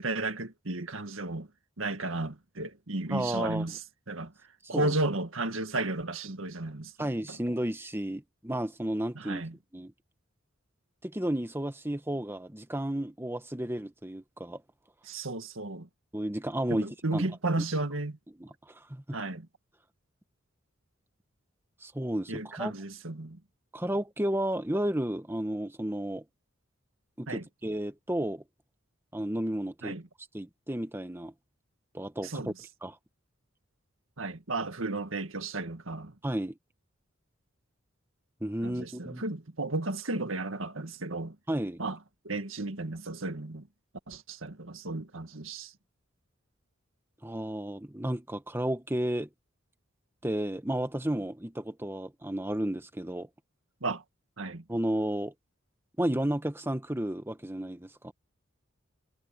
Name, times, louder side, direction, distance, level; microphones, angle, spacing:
voice 1, 0.0-1.5 1.8-3.8 4.1-4.3 4.7-7.1 9.1-9.5 15.0-15.9 16.7-18.2 19.1-19.5 22.3-23.4 27.3-27.4 29.8-30.0 32.2-32.5 34.2-36.2 38.6-41.4 41.8-42.0 42.2-43.7 44.1-45.7 53.8-54.0 54.4-54.6, right 2 dB, 75° right, 2.0 m, -33 dB
voice 2, 3.1-3.8 4.7-5.0 7.0-9.4 9.7-9.9 11.0-14.6 16.1-17.3 18.4-19.0 21.8-22.8 23.7-26.2 27.2-28.4 29.1-30.0 30.3-31.3 31.9-32.5 32.8-33.0 36.2-36.6 38.4-39.2 41.5-41.8 47.2-49.3 50.2-53.3 54.7-55.3 56.0-58.1, right 1 dB, 10° right, 1.3 m, -32 dB
head